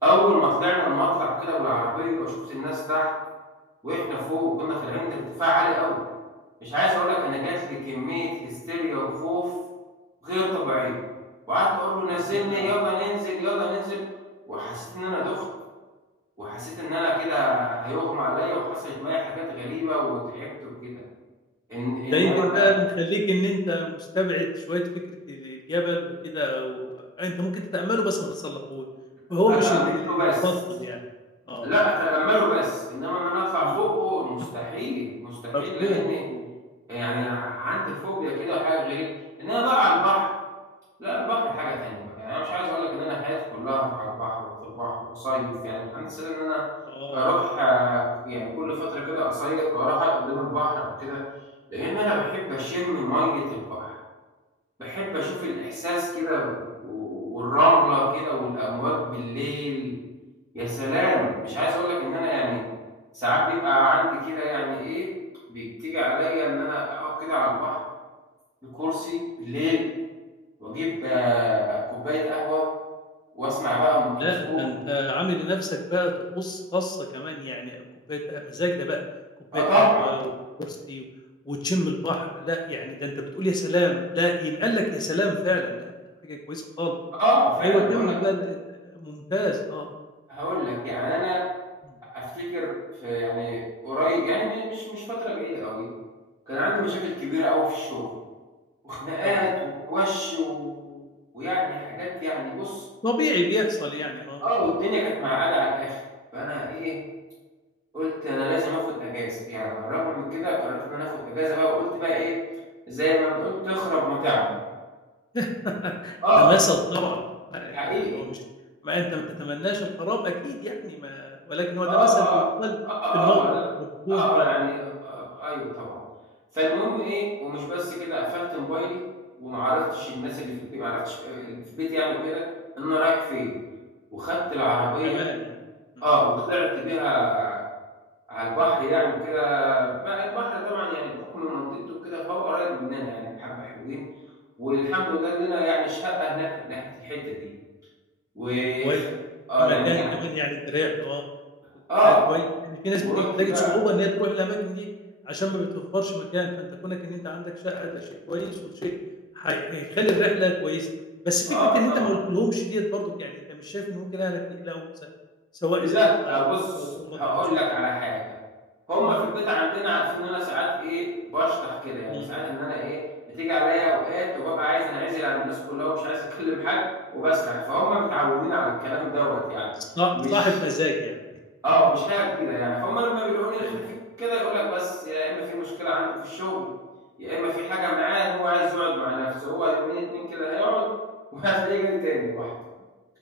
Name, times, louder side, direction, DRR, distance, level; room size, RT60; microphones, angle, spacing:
voice 1, 0.0-3.1 3.8-6.0 6.6-9.5 10.2-11.0 11.5-14.0 14.5-15.4 16.4-21.0 21.7-22.7 29.5-30.4 31.6-36.2 36.9-39.1 39.4-40.3 41.0-46.6 47.1-51.2 51.7-54.0 54.8-59.9 60.5-62.6 63.1-65.1 65.5-67.8 68.7-69.8 70.6-72.7 73.3-74.7 79.5-80.1 87.2-88.1 90.3-91.4 92.1-92.7 93.0-95.9 96.5-98.1 98.8-101.0 101.3-102.8 104.4-106.0 106.3-107.0 107.9-112.3 112.9-114.6 116.2-116.5 117.7-118.3 121.8-122.4 122.8-123.6 124.1-126.0 126.5-129.0 129.4-132.4 132.8-133.5 134.1-135.2 136.0-137.6 138.3-144.0 144.6-147.5 148.4-149.0 149.5-150.0 151.9-152.2 153.0-153.7 161.5-162.1 165.8-166.9 167.1-168.2 168.9-173.0 173.4-176.8 177.1-179.7 180.1-180.4 181.6-186.7 187.2-190.9 191.3-192.5, equal, 15° right, -10 dB, 0.9 m, -25 dB
voice 2, 12.3-12.7 22.1-28.9 29.3-31.0 31.5-31.7 33.6-33.7 35.5-36.5 46.9-47.3 74.2-79.0 79.5-80.2 80.6-81.0 81.5-85.9 86.2-86.9 87.6-89.9 91.9-92.0 99.2-99.4 103.0-104.4 115.3-117.2 117.5-117.8 118.1-118.4 118.8-122.7 123.1-123.4 123.8-124.5 124.9-125.0 135.0-135.6 148.8-149.1 149.6-151.2 152.0-154.9 155.3-158.9 159.4-160.9 161.2-164.9 165.6-166.0 166.2-166.4 166.7-167.4 169.0-169.2 172.1-172.3 180.0-181.2 183.6-183.8, left 1 dB, 20° left, 3 dB, 0.4 m, -27 dB
5.0 x 2.0 x 3.6 m, 1.2 s
head